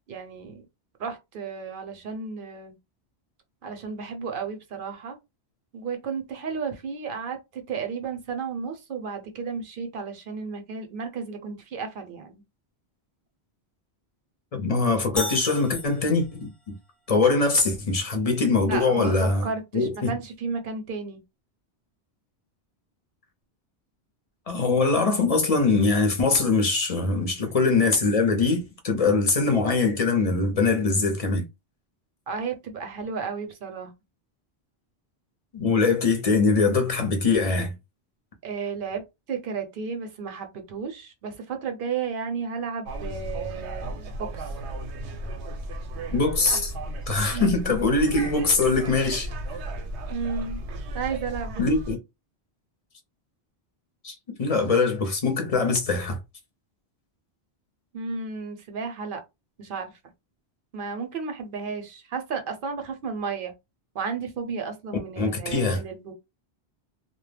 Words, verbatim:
يعني رحت علشان علشان بحبه قوي بصراحة، وكنت حلوة فيه. قعدت تقريبا سنة ونص وبعد كده مشيت علشان المكان المركز اللي كنت فيه قفل يعني. طب ما فكرتيش تروحي مكان تاني؟ طوري نفسك، مش حبيتي الموضوع لا ما ولا فكرتش، ما إيه؟ كانش فيه مكان تاني. هو اللي اعرفه اصلا يعني في مصر مش مش لكل الناس اللعبة دي، بتبقى لسن معين كده من البنات بالذات كمان. اه هي بتبقى حلوة قوي بصراحة. ولعبت ايه تاني رياضات حبيتيها يعني؟ آه لعبت كاراتيه بس ما حبيتهوش، بس الفترة الجاية يعني هلعب آه بوكس. بوكس. طب قولي لي كيك بوكس اقول لك ماشي. مم. كنت عايزة ألعب بوكس. ليه؟ لا بلاش بوكس، ممكن تلعبي سباحة. مم. سباحة لأ، مش عارفة. ما ممكن ما احبهاش، حاسة أصلا بخاف من المية، وعندي فوبيا أصلا من ال من ممكن. البوك.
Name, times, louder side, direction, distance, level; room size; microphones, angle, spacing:
voice 1, 0.1-0.6 1.0-2.7 3.6-5.2 5.7-12.4 18.7-21.2 32.3-33.9 38.4-39.0 39.3-44.5 47.3-47.6 50.1-50.6 50.9-51.6 57.9-59.2 59.6-59.9 60.7-63.5 63.9-66.1, right 5 dB, 60° right, 0.7 m, -33 dB
voice 2, 14.5-16.8 17.1-19.5 19.7-20.1 24.5-31.4 35.5-37.7 46.1-46.7 47.1-49.3 51.6-52.0 54.0-56.2 65.2-65.8, left 3 dB, 40° left, 0.6 m, -22 dB
sound 1, 15.2-16.5, equal, ahead, 0.3 m, -34 dB
sound 2, 42.9-52.0, right 1 dB, 85° right, 0.9 m, -34 dB
2.1 x 2.1 x 3.2 m
omnidirectional pair, 1.1 m